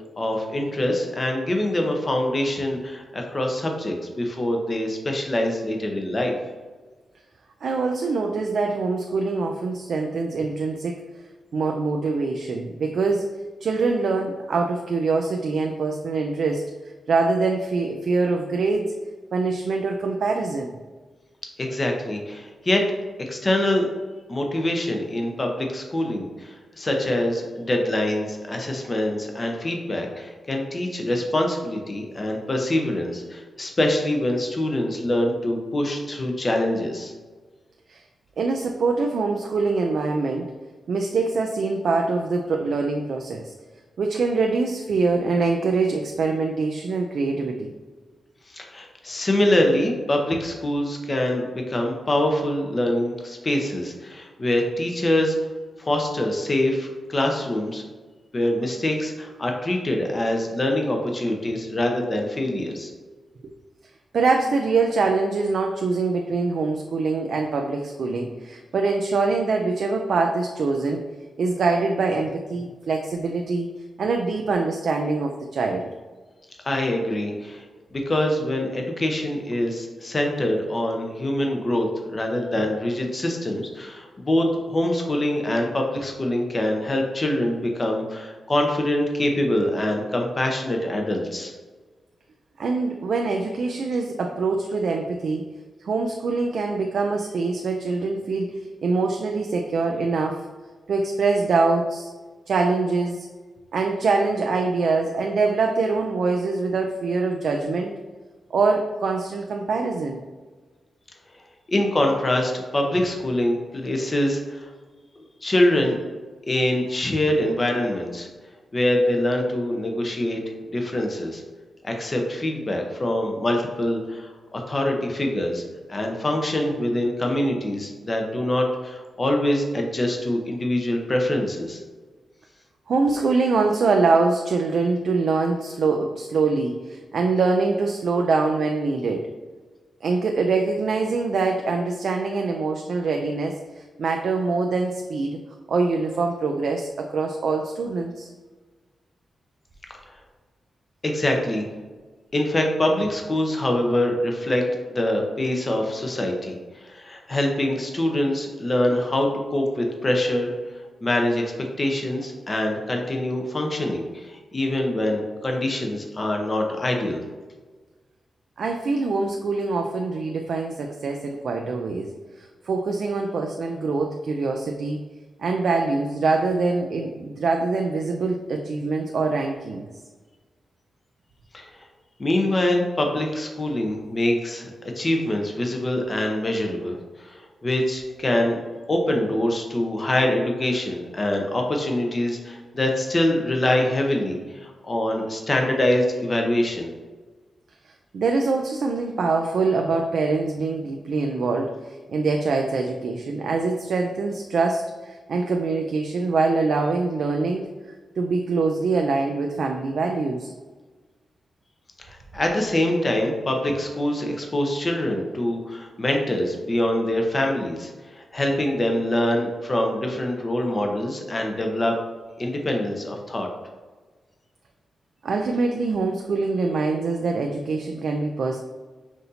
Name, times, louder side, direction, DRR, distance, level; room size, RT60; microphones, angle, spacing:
voice 1, 0.2-6.4 21.6-22.8 23.2-23.9 24.3-37.1 48.5-55.4 55.8-57.8 58.3-62.9 76.6-77.6 77.9-91.5 111.7-114.7 115.4-116.0 116.5-118.3 118.7-121.4 121.8-125.6 125.9-131.8 149.9-150.0 151.0-151.7 152.3-154.6 154.9-160.5 161.0-167.2 181.5-181.9 182.2-188.6 188.9-196.9 212.0-222.0 222.4-223.5, left 1 dB, 35° left, 2 dB, 0.7 m, -24 dB
voice 2, 7.6-11.0 11.5-13.3 13.6-16.6 17.1-18.9 19.3-20.7 37.9-38.0 38.4-40.5 40.9-43.5 44.0-47.7 64.1-71.0 71.4-73.7 74.0-75.9 92.6-95.4 95.8-100.5 100.9-102.1 102.5-103.3 103.7-108.0 108.5-110.2 132.9-139.3 140.0-145.4 145.7-148.3 168.6-175.0 175.4-179.9 198.1-207.7 208.2-210.5 225.2-228.6, right 3 dB, 75° right, 3 dB, 0.3 m, -24 dB
5.8 x 2.7 x 2.7 m, 1.3 s
cardioid pair, 65°, 0 cm